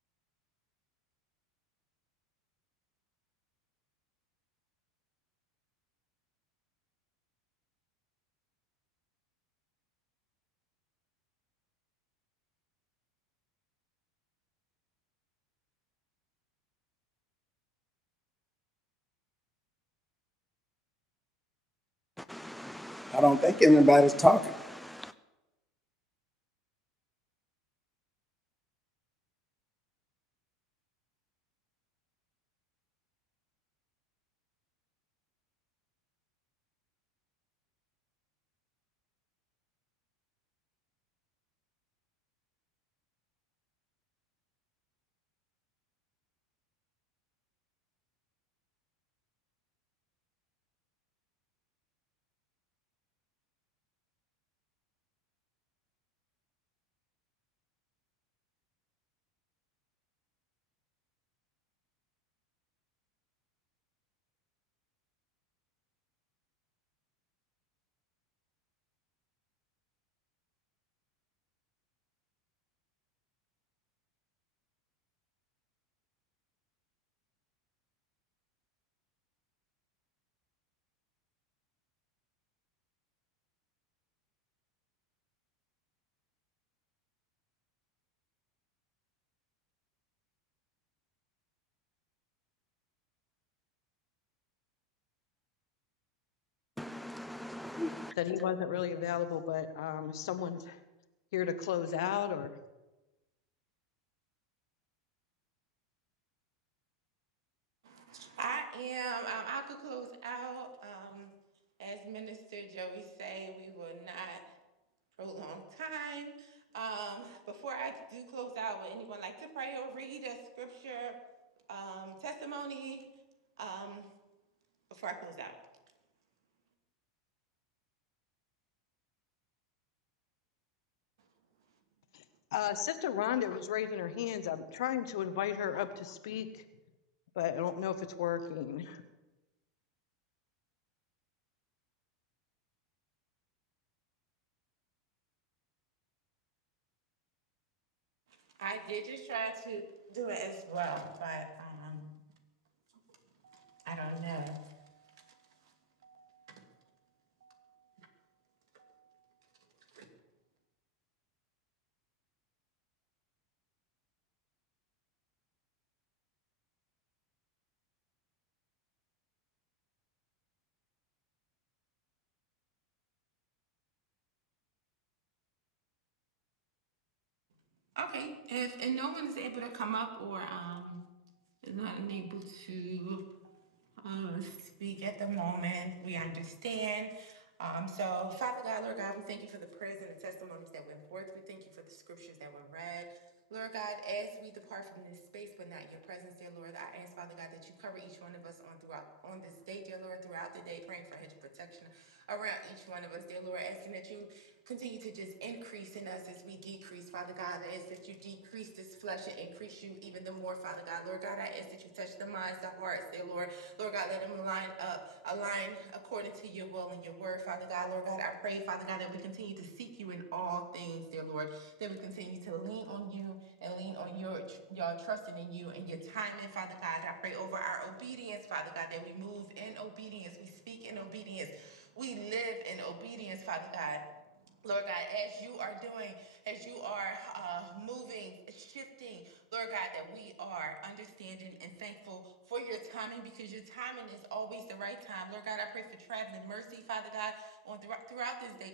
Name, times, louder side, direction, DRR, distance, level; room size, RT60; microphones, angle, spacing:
voice 1, 22.3-25.1 96.8-98.1, equal, ahead, 12 dB, 0.8 m, -25 dB
voice 2, 98.2-100.8 101.3-102.5 132.1-132.2 132.5-136.6 137.3-139.0, left 10 dB, 70° left, 11 dB, 1.4 m, -34 dB
voice 3, 107.8-111.3 111.8-114.4 115.2-121.2 121.7-123.0 123.6-124.1 124.9-125.5 148.6-152.1 153.4-155.5 156.0-156.8 157.4-158.1 158.8-159.3 159.9-160.1 178.0-181.0 181.6-183.7 184.0-193.2 193.5-234.0 234.5-248.7, right 5 dB, 75° right, 7 dB, 2.5 m, -40 dB
23.5 x 7.9 x 7.4 m, 1.0 s
hypercardioid pair, 85°, 2 cm